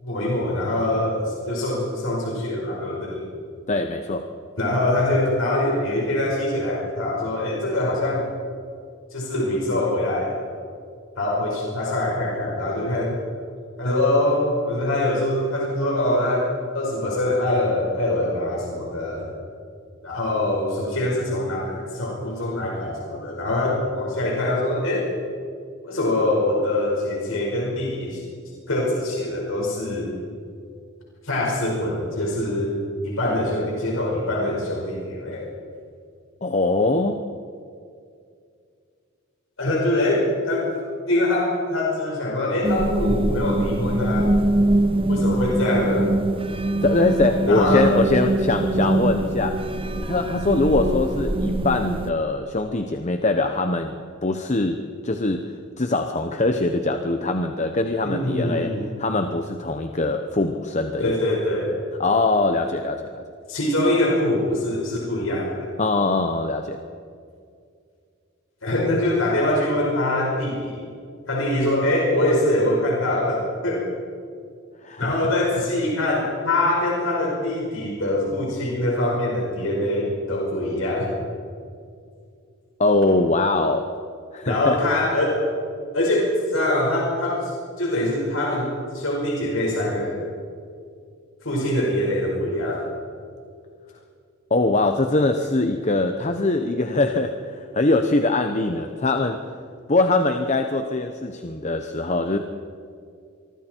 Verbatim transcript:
我英文，然后就送送出去了嘛，对不对？对，没错。然后他就，然后有一天他心血来潮说，哎，这个好像就是米兽回来了，然后我请他上来看看，然后就看，他说，可是他有说，他就说，哦，那二十 percent 的艾尔艾尔啊什么的，然后首先是从哪从中南海什么的，然后往下一看，他说，哎，为什么我的姐姐跟弟弟各自写的都是 half sibling， 就是一半的兄弟姐妹，一半的兄弟姐妹。哦，然后就哎，他因为他他就是想说，哎，他父母没有离婚啊，为什么会这样呢？对对对，我先我先想想问一下，他他说如果说是一半的兄弟姐妹，代表他们不是就是。至少从科学的角度，他们的根据他们的 D N A，、嗯、他们不是同一个父母生的。对对对。哦，了解了解了解。其中一个父母是是不一样的。哦哦哦，了解。那就打电话去问他弟弟，他弟弟说：“哎、欸，我也是，我看到了。”然后再仔细一看，他跟他的弟弟的父亲那方面的 D N A 都不一样。哦，哇哦。然后看，而而且这样，他他就等于是他们兄弟姐妹三个人，父亲的 D N A 都不一样。哦，哇，这真的是一个，它是一个很有趣的案例呢。他们，不过他们应该做这件事情的时候，就是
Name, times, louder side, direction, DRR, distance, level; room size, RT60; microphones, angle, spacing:
voice 1, 0.0-3.2 4.6-8.3 9.1-10.4 11.2-13.2 13.8-19.3 20.0-25.1 25.8-28.2 28.7-30.1 31.2-32.7 33.0-35.5 39.6-40.8 41.1-44.3 45.1-46.1 47.4-47.9 58.0-58.8 61.0-61.8 63.5-65.7 68.6-70.9 71.3-73.9 75.0-81.1 84.4-85.5 85.9-90.3 91.4-92.8, left 1 dB, 75° left, -3 dB, 5.3 m, -23 dB
voice 2, 3.7-4.3 36.4-37.2 46.8-49.6 49.9-58.7 59.0-61.1 62.0-63.2 65.8-66.8 74.8-75.1 82.8-83.9 84.3-84.8 94.5-99.4 99.9-102.4, left 2 dB, 35° left, 6 dB, 1.0 m, -22 dB
sound 1, 42.6-52.1, right 1 dB, 25° right, 0.8 m, -23 dB
25.5 x 23.5 x 4.6 m, 2.3 s
head